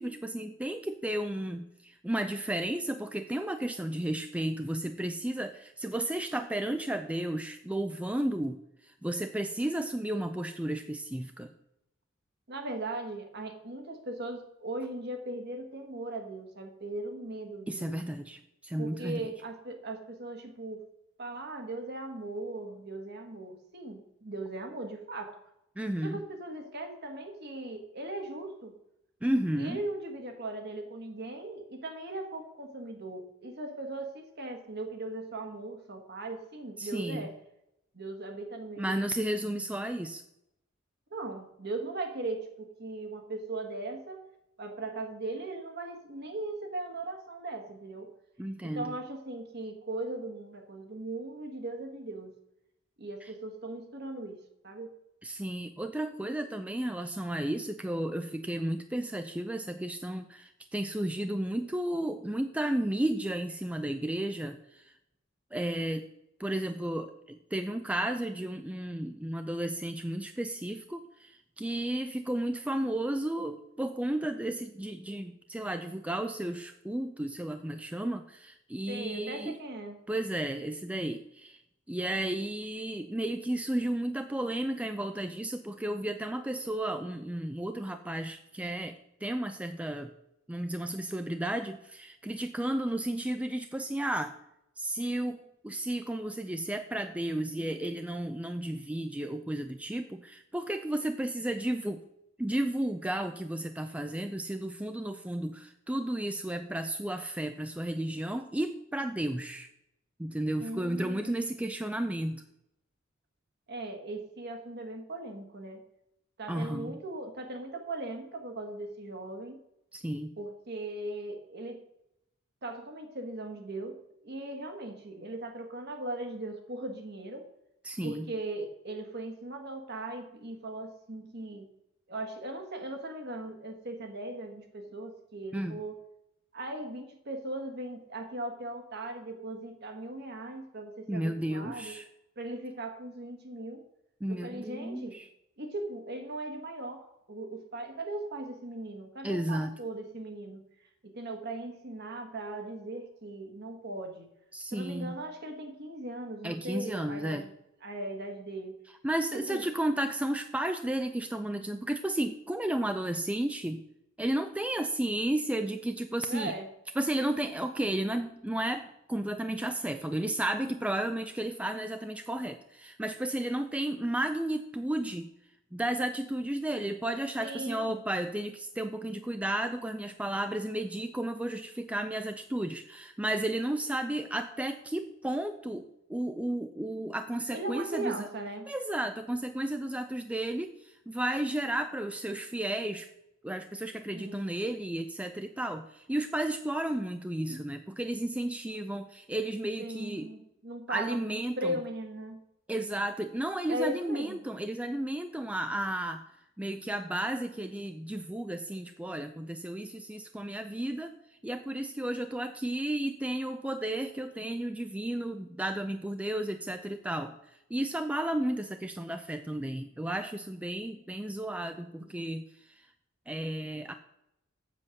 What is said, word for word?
Tipo assim, tem que ter um, uma diferença, porque tem uma questão de respeito. Você precisa, se você está perante a Deus, louvando-o, você precisa assumir uma postura específica. Na verdade, muitas pessoas hoje em dia perderam o temor a Deus, sabe? Perderam o medo. Isso é verdade. Isso é muito verdade. Porque as, as pessoas, tipo, falam, ah, Deus é amor, Deus é amor. Sim, Deus é amor, de fato. Uhum. Mas as pessoas esquecem também que Ele é justo. Uhum. E Ele não divide a glória dele com ninguém, e também Ele é fogo consumidor. Isso as pessoas se esquecem, entendeu? Que Deus é só amor, só paz. Sim, Deus Sim. é. Deus habita no meio. Mas não se resume só a isso. Não, Deus não vai querer, tipo, que uma pessoa dessa vá pra casa dele, ele não vai nem receber a adoração dessa, entendeu? Entendo. Então eu acho assim que coisa do mundo é coisa do mundo e de Deus é de Deus. E as pessoas estão misturando isso, sabe? Sim, outra coisa também em relação a isso, que eu, eu fiquei muito pensativa, essa questão que tem surgido muito, muita mídia em cima da igreja. É, por exemplo, teve um caso de um, um, um adolescente muito específico que ficou muito famoso por conta desse, de, de, sei lá, divulgar os seus cultos, sei lá como é que chama. E, Sim, até sei quem é. Pois é, esse daí. E aí, meio que surgiu muita polêmica em volta disso, porque eu vi até uma pessoa, um, um outro rapaz que é, tem uma certa, vamos dizer, uma subcelebridade, criticando no sentido de, tipo assim, ah, se, o, se como você disse, é pra Deus e ele não, não divide ou coisa do tipo, por que que você precisa divulgar? divulgar o que você está fazendo, se no fundo, no fundo, tudo isso é para sua fé, para sua religião e para Deus, entendeu? Ficou, hum. Entrou muito nesse questionamento. É, esse assunto é bem polêmico, né? Tá tendo, uhum. muito, tá tendo muita polêmica por causa desse jovem. Sim. Porque ele tá totalmente sem visão de Deus e realmente ele tá trocando a glória de Deus por dinheiro. Sim. Porque ele foi em cima do altar e, e falou assim que Eu, acho, eu não sei, eu não, se não me engano, eu sei se é dez ou vinte pessoas que ele hum. falou. Aí vinte pessoas vêm aqui ao teu altar e depositam mil reais pra você ser Meu Deus. Pra ele ficar com os vinte mil. Meu eu falei, Deus. gente, e tipo, ele não é de maior. Os pais, cadê os pais desse menino? Cadê Exato. o pastor desse menino? Entendeu? Pra ensinar, pra dizer que não pode. Sim. Se não me engano, eu acho que ele tem quinze anos. É quinze sei, anos, é. A idade dele. Mas se eu te contar que são os pais dele que estão monetizando, porque, tipo assim, como ele é um adolescente, ele não tem a ciência de que, tipo assim, é. tipo assim, ele não tem, ok, ele não é, não é completamente acéfalo, ele sabe que provavelmente o que ele faz não é exatamente correto, mas, tipo assim, ele não tem magnitude das atitudes dele, ele pode achar, Sim. tipo assim, opa, eu tenho que ter um pouquinho de cuidado com as minhas palavras e medir como eu vou justificar minhas atitudes, mas ele não sabe até que ponto O, o, o, a consequência é criança, dos né? Exato, a consequência dos atos dele vai gerar para os seus fiéis, as pessoas que acreditam nele, etc e tal. E os pais exploram muito isso, né? Porque eles incentivam, eles meio Sim, que não alimentam. Não menino, né? Exato. Não, eles é alimentam, eles alimentam a, a meio que a base que ele divulga, assim, tipo, olha, aconteceu isso, isso, isso com a minha vida. E é por isso que hoje eu tô aqui e tenho o poder que eu tenho, divino, dado a mim por Deus, etc e tal. E isso abala muito essa questão da fé também. Eu acho isso bem, bem zoado, porque é,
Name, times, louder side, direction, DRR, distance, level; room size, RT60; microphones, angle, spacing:
voice 1, 0.0-11.5 17.7-19.3 25.8-26.2 29.2-29.8 36.8-37.3 38.8-40.2 48.4-48.9 53.2-53.3 55.2-64.9 65.5-66.1 66.4-79.6 80.1-81.6 81.9-90.1 90.5-94.3 94.8-102.0 102.4-109.7 110.2-112.4 116.5-117.0 119.9-120.3 127.8-128.3 135.5-135.8 141.1-142.1 144.2-145.3 149.2-149.7 154.5-155.2 156.4-157.4 159.0-163.8 164.2-166.5 167.0-175.3 175.7-188.3 188.7-193.1 193.4-200.3 200.9-201.8 202.7-206.2 206.6-211.1 211.4-217.4 217.7-222.9 223.3-223.9, right 1 dB, 5° right, 8 dB, 0.4 m, -33 dB
voice 2, 12.5-17.9 18.8-20.8 21.2-25.3 26.0-28.7 29.6-37.3 37.9-39.1 41.1-44.2 44.6-48.1 48.6-52.3 53.0-54.4 54.6-54.9 78.9-80.0 110.6-111.5 113.7-115.8 116.4-119.6 120.4-121.8 122.6-124.0 124.2-127.5 128.0-131.7 132.1-136.0 136.5-142.0 142.4-143.8 144.3-145.2 145.6-150.6 151.1-154.3 154.7-157.5 157.8-158.8 159.3-159.7 166.3-166.7 177.4-178.0 187.5-188.7 194.1-194.5 199.8-202.4 203.7-204.4, right 2 dB, 55° right, 4 dB, 1.6 m, -38 dB
7.6 x 7.3 x 6.4 m, 0.82 s
head